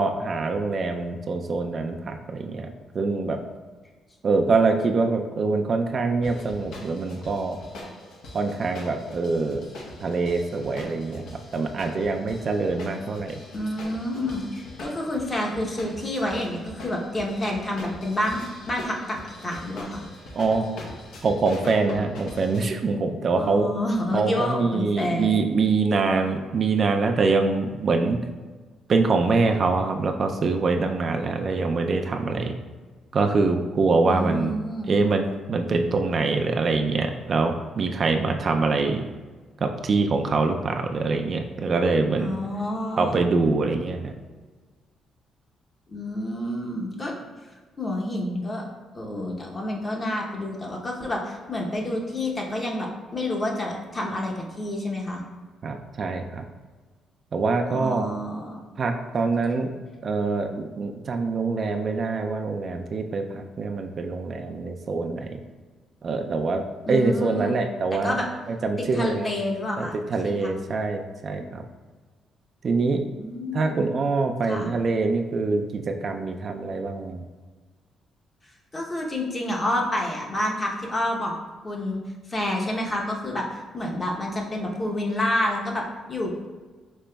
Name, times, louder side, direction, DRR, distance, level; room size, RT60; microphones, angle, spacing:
voice 1, 0.0-2.7 2.9-3.4 4.2-7.6 8.3-9.7 10.0-11.2 11.5-13.4 20.3-20.7 21.2-23.7 24.1-28.2 28.9-32.5 33.1-34.5 34.9-39.0 39.6-42.4 43.0-44.1 55.6-56.4 57.3-58.1 58.8-59.7 60.0-65.4 66.0-66.6 66.9-68.2 68.5-69.3 69.8-71.6 72.6-73.0 73.5-77.2, right 3 dB, 50° right, 4 dB, 0.3 m, -24 dB
sound 1, 6.2-22.7, left 1 dB, 80° left, 0.7 m, -42 dB
voice 2, 13.5-18.4 18.7-20.0 23.4-25.4 34.1-34.9 42.2-43.2 45.9-47.1 47.8-48.6 48.9-55.2 57.7-58.6 66.8-67.6 68.0-68.2 68.9-70.0 70.2-70.5 73.2-73.9 74.5-74.7 78.7-81.3 81.6-82.0 82.3-83.5 83.7-85.8 86.1-86.5, left 1 dB, 30° left, -1 dB, 0.8 m, -28 dB
5.2 x 2.9 x 2.2 m, 1.4 s
cardioid pair, 90°, 0 cm